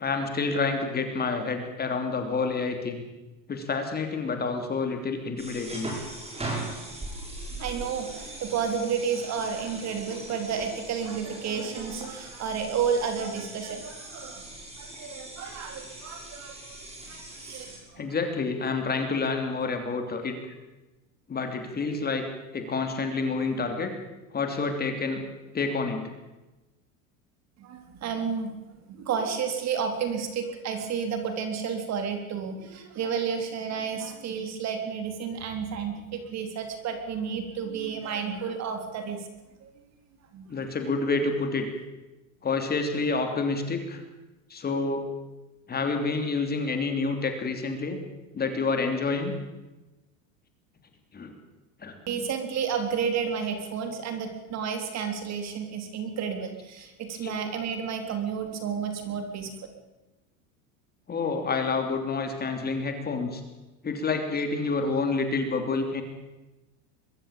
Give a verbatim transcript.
I am still trying to get my head around the whole A I thing. It's fascinating but also a little intimidating. I know the possibilities are incredible, but the ethical implications are a whole other discussion. Exactly, I am trying to learn more about uh, it, but it feels like a constantly moving target. What's your take, and, take on it? I'm cautiously optimistic. I see the potential for it to revolutionize fields like medicine and scientific research, but we need to be mindful of the risk. That's a good way to put it. Cautiously optimistic. So, have you been using any new tech recently that you are enjoying? Recently upgraded my headphones, and the noise cancellation is incredible. It's ma- made my commute so much more peaceful. Oh, I love good noise cancelling headphones. It's like creating your own little bubble.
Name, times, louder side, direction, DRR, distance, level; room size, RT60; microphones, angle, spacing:
voice 1, 0.0-3.0 3.5-5.9 18.0-20.4 21.3-22.3 22.5-23.9 24.3-25.2 25.5-26.1 40.5-41.7 42.4-44.0 44.5-45.0 45.7-48.0 48.3-49.4 51.1-51.3 51.8-51.9 57.2-57.3 61.1-63.4 63.8-66.0, left 4 dB, 25° left, 5 dB, 3.1 m, -28 dB
sound 1, 5.4-17.8, right 2 dB, 15° right, 6.1 m, -40 dB
voice 2, 7.5-14.4 14.8-18.2 27.6-28.6 28.9-39.3 39.6-39.7 40.3-40.6 52.1-59.5, right 6 dB, 40° right, 6 dB, 3.6 m, -31 dB
23.0 x 13.0 x 8.9 m, 1.1 s
supercardioid pair, 120°, 41 cm